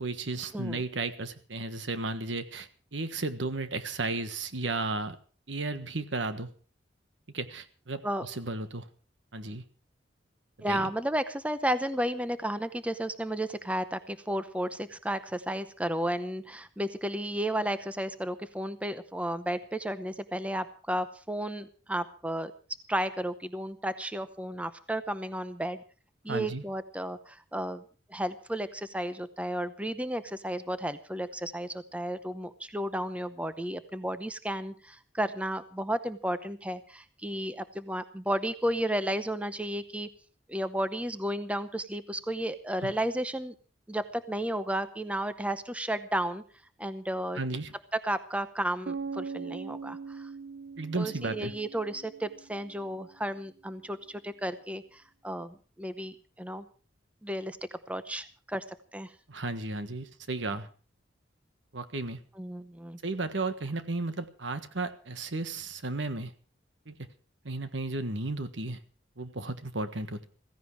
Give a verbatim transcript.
कोई चीज़ हुँ, नई ट्राई कर सकते हैं। जैसे मान लीजिए एक से दो मिनट एक्सरसाइज़ या एयर भी करा दो, ठीक है? अगर अ पॉसिबल हो तो। हाँ जी, या बताइए? मतलब एक्सरसाइज एज इन वही मैंने कहा ना कि जैसे उसने मुझे सिखाया था कि फोर फोर सिक्स का एक्सरसाइज करो एंड बेसिकली ये वाला एक्सरसाइज करो कि फोन पे बेड पे चढ़ने से पहले आपका फोन आप ट्राई करो कि don't touch your phone after coming on bed. हाँ ये एक जी, बहुत हेल्पफुल एक्सरसाइज होता है और ब्रीदिंग एक्सरसाइज बहुत हेल्पफुल एक्सरसाइज होता है to slow down your body. अपने बॉडी स्कैन करना बहुत इम्पोर्टेंट है कि अपने बॉडी को ये रियलाइज होना चाहिए कि your body is going down to sleep. उसको ये रियलाइजेशन जब तक नहीं होगा कि now it has to shut down and हाँ जी, तब तक आपका काम फुलफिल नहीं होगा। एकदम तो सही बात इसीलिए है। ये थोड़े से टिप्स हैं जो हम हम छोटे छोटे करके may be you know realistic approach कर सकते हैं। हाँ जी, हाँ जी, सही कहा, वाक़ई में। हम्म, सही बात है और कहीं न कहीं मतलब आज का ऐसे समय में, ठीक है, कहीं न कहीं जो नींद होती है, वो बहुत इम्पोर्टेंट होती है।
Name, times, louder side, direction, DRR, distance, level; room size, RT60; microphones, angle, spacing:
voice 1, 0.0-5.2 5.5-6.5 7.3-8.9 9.3-9.6 10.7-10.9 26.3-26.6 42.8-42.9 47.4-47.7 50.8-51.5 59.3-60.7 61.7-62.2 63.0-66.3 66.9-67.0 67.4-68.8 69.2-70.3, right 2 dB, 80° right, 11 dB, 1.5 m, -34 dB
voice 2, 10.6-22.5 22.9-25.8 26.2-27.8 28.1-40.1 40.5-43.5 43.9-46.4 46.8-47.4 48.0-50.3 51.0-56.7 57.2-57.6 57.9-58.6 58.9-59.1 62.4-63.0, right 1 dB, 5° right, 12 dB, 0.8 m, -33 dB
sound 1, 48.9-52.8, right 5 dB, 55° right, 0.7 m, -40 dB
16.0 x 16.0 x 4.7 m, 0.38 s
head